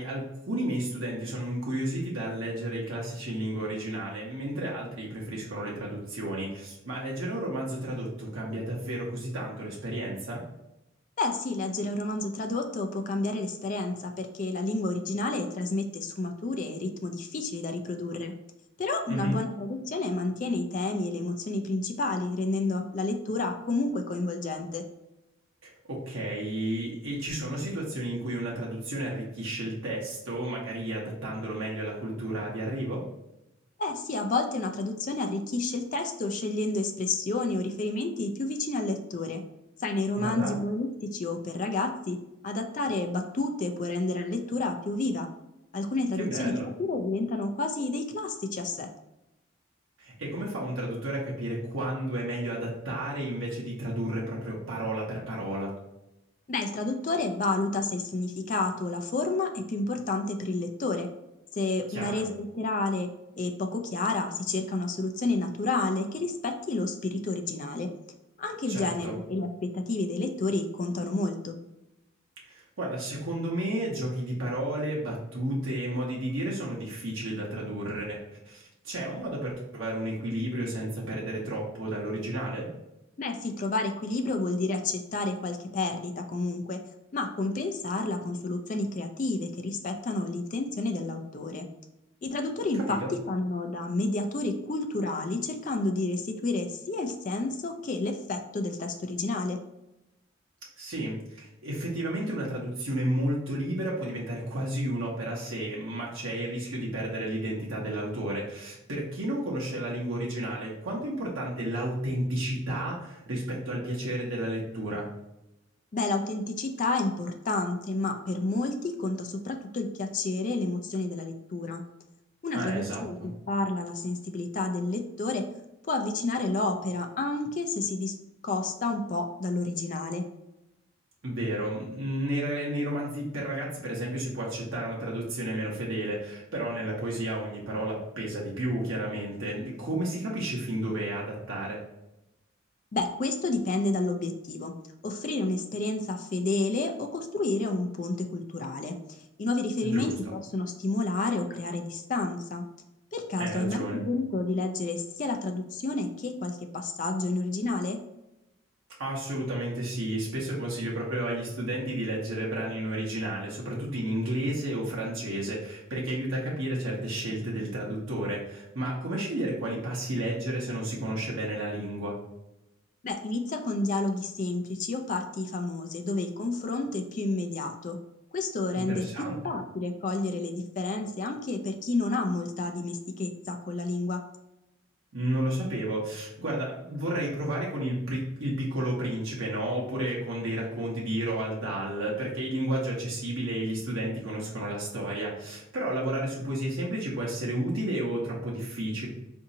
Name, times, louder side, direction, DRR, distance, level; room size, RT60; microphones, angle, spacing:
voice 1, 0.0-10.4 19.1-19.4 25.6-33.0 40.2-40.6 46.2-46.7 50.0-55.7 61.9-62.3 68.7-69.1 72.5-82.7 92.9-93.1 100.8-115.1 122.5-123.3 131.2-141.8 149.8-150.1 153.4-154.0 159.0-172.2 178.7-179.4 185.1-199.1, right 1 dB, 90° right, -4 dB, 0.8 m, -32 dB
voice 2, 11.2-18.3 18.8-24.8 33.8-39.4 39.8-42.2 42.4-45.3 45.7-48.9 56.5-61.1 61.5-63.1 63.4-67.9 68.4-71.6 83.2-86.8 87.1-91.7 92.2-99.6 115.9-121.8 122.4-123.2 123.5-125.4 125.9-128.1 128.4-130.2 142.9-144.7 145.0-149.0 149.4-152.6 153.1-158.0 173.0-178.0 178.3-179.1 179.4-184.2, left 2 dB, 40° left, 5 dB, 0.4 m, -30 dB
3.9 x 2.6 x 2.6 m, 0.91 s
head